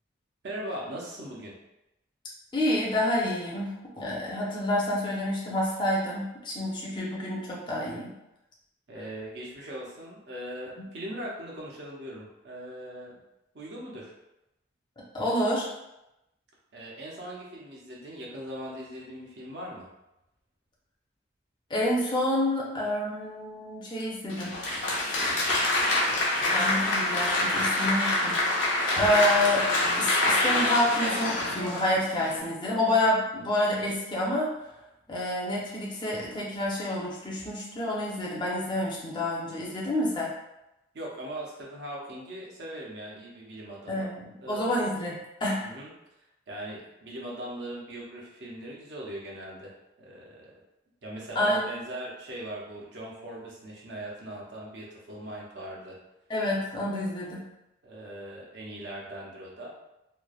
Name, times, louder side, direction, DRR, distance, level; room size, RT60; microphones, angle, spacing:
voice 1, 0.4-1.5 8.9-13.2 13.5-14.1 16.7-19.9 40.9-44.1 44.4-44.9 45.6-45.9 46.5-50.6 51.0-56.0 57.8-59.7, right 1 dB, 60° right, -3 dB, 0.6 m, -40 dB
voice 2, 2.5-8.1 15.1-15.7 21.7-24.6 26.4-28.4 28.9-34.7 35.1-40.3 43.9-45.7 51.4-51.6 56.3-57.5, left 1 dB, 25° left, -4 dB, 0.5 m, -28 dB
Applause, 24.3-32.4, left 2 dB, 90° left, 0.6 m, -26 dB
3.1 x 2.0 x 2.3 m, 0.91 s
head